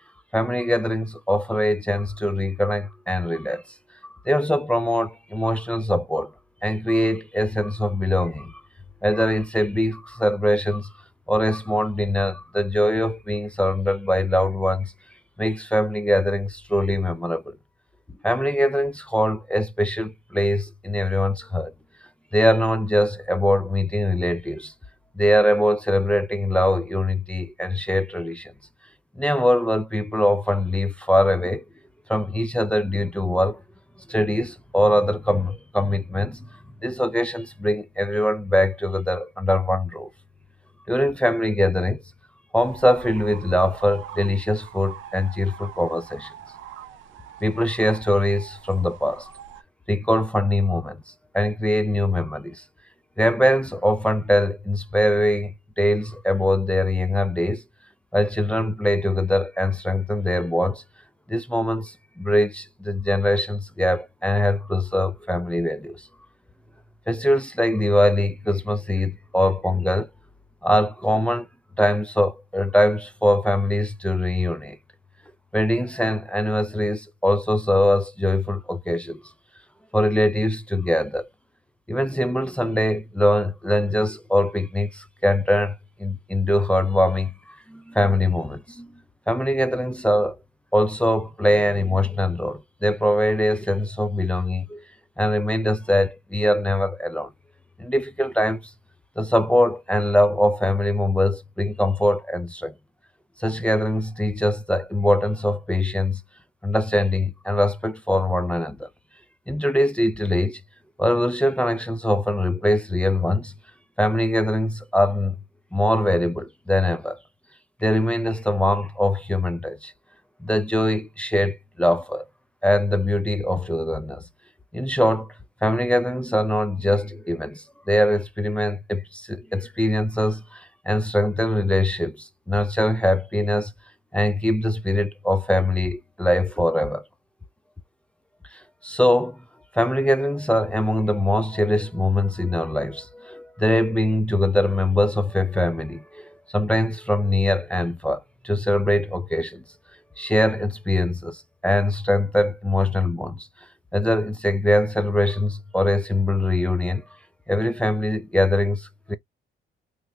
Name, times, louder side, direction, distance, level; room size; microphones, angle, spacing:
voice 1, 0.3-3.6 4.0-6.3 6.6-8.5 9.0-10.9 11.3-14.9 15.4-17.5 18.2-21.7 22.3-24.7 25.2-28.5 29.2-31.6 32.1-33.6 34.1-36.5 36.8-40.1 40.9-42.0 42.5-46.3 47.4-49.3 49.9-51.0 51.3-52.6 53.2-57.6 58.1-60.8 61.3-66.1 67.1-70.1 70.6-71.5 71.8-74.8 75.5-79.2 79.9-81.3 81.9-88.9 89.3-90.4 90.7-94.8 95.2-97.3 97.8-98.6 99.2-102.7 103.4-106.2 106.6-108.9 109.5-110.6 111.0-113.5 114.0-115.4 115.7-117.2 117.8-119.9 120.4-122.3 122.6-124.2 124.7-125.3 125.6-133.7 134.1-137.0 138.5-139.4 139.7-149.6 150.2-153.5 153.9-157.0 157.5-159.2, left 1 dB, 5° left, 0.4 m, -22 dB
sound 1, 42.6-49.6, right 9 dB, 75° right, 0.5 m, -43 dB
3.1 x 2.9 x 2.3 m
cardioid pair, 90°, 20 cm